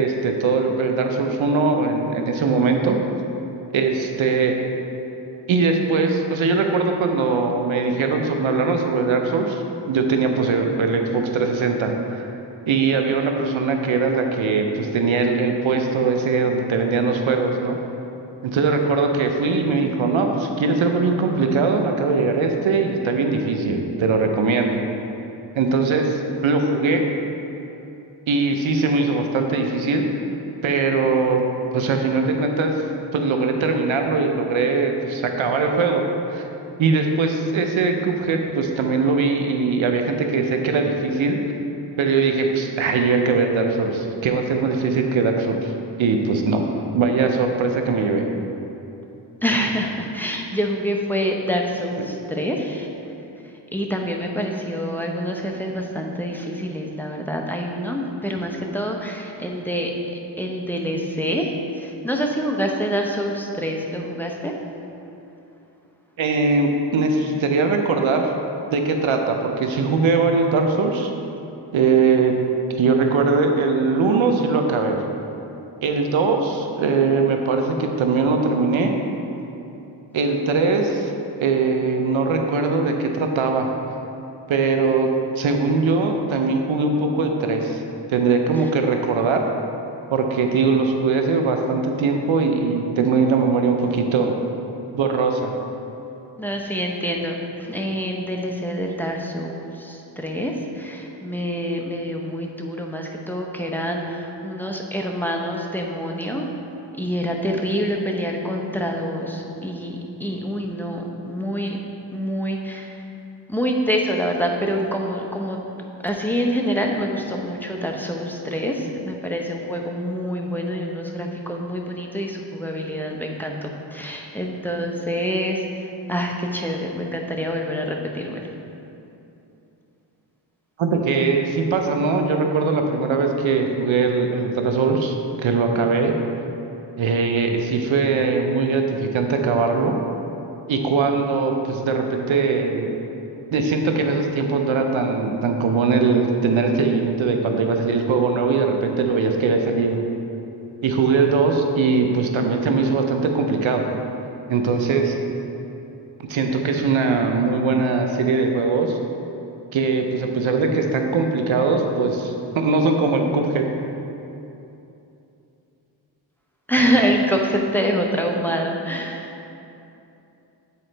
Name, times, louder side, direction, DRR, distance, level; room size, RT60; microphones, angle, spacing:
voice 1, 0.0-3.0 3.7-4.6 5.5-12.3 12.7-17.8 18.4-24.8 25.5-27.0 28.3-30.0 30.6-31.4 31.7-32.7 33.1-36.0 36.3-36.4 36.8-41.4 42.0-45.7 46.0-46.6 46.9-48.2 66.2-68.3 68.7-71.1 71.7-72.4 72.8-75.0 75.8-78.9 80.1-81.1 81.4-83.7 84.5-87.8 88.1-89.4 90.1-94.3 94.9-95.5 130.8-136.1 137.0-139.9 140.7-142.9 143.5-150.0 150.8-153.8 154.5-155.2 156.3-159.0 159.7-163.7, right 4 dB, 85° right, 4 dB, 0.7 m, -21 dB
voice 2, 49.4-52.9 53.7-59.9 60.4-64.5 93.8-93.9 96.4-106.5 107.0-111.8 112.1-113.0 113.5-115.6 116.0-128.5 166.7-169.3, equal, 5° left, 0 dB, 0.7 m, -26 dB
8.2 x 4.2 x 4.0 m, 2.9 s
cardioid pair, 55°, 46 cm